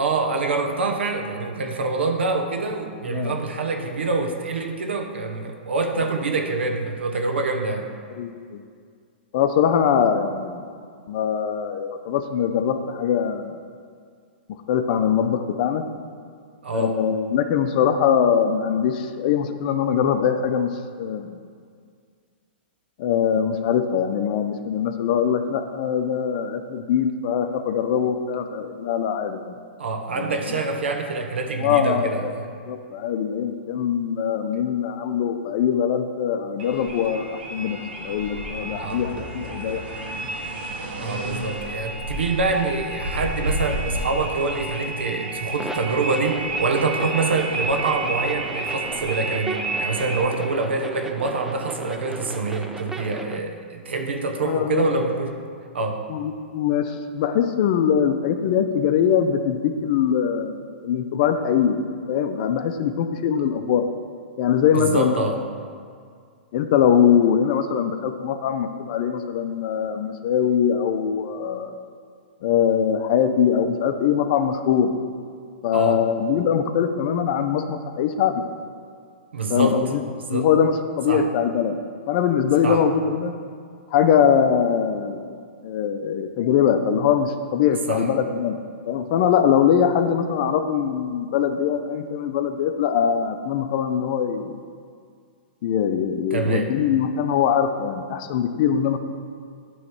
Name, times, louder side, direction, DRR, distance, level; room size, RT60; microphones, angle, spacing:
voice 1, 0.0-7.9 16.6-17.0 29.8-32.4 38.8-39.0 41.0-55.3 55.7-56.0 64.7-65.4 75.7-76.0 79.3-79.8 80.3-80.5 81.1-81.3 82.6-82.8 87.9-88.1 96.3-96.7, right 3 dB, 85° right, 4 dB, 0.8 m, -25 dB
voice 2, 8.2-8.6 9.3-10.7 11.1-13.5 14.7-15.8 16.7-20.7 21.0-21.4 23.0-29.5 30.1-30.6 31.6-32.3 32.7-39.8 40.1-40.3 54.4-55.0 56.1-61.8 62.1-63.9 64.4-65.4 66.5-71.7 72.4-74.9 75.6-78.4 79.5-81.8 82.1-83.3 83.9-85.3 85.6-88.6 88.9-94.6 95.6-99.0, left 8 dB, 50° left, 8 dB, 0.6 m, -22 dB
sound 1, 36.6-50.2, right 1 dB, 60° right, 1.4 m, -31 dB
sound 2, 45.6-53.4, right 2 dB, 5° right, 0.4 m, -36 dB
9.5 x 3.2 x 5.8 m, 2.1 s
hypercardioid pair, 135°, 6 cm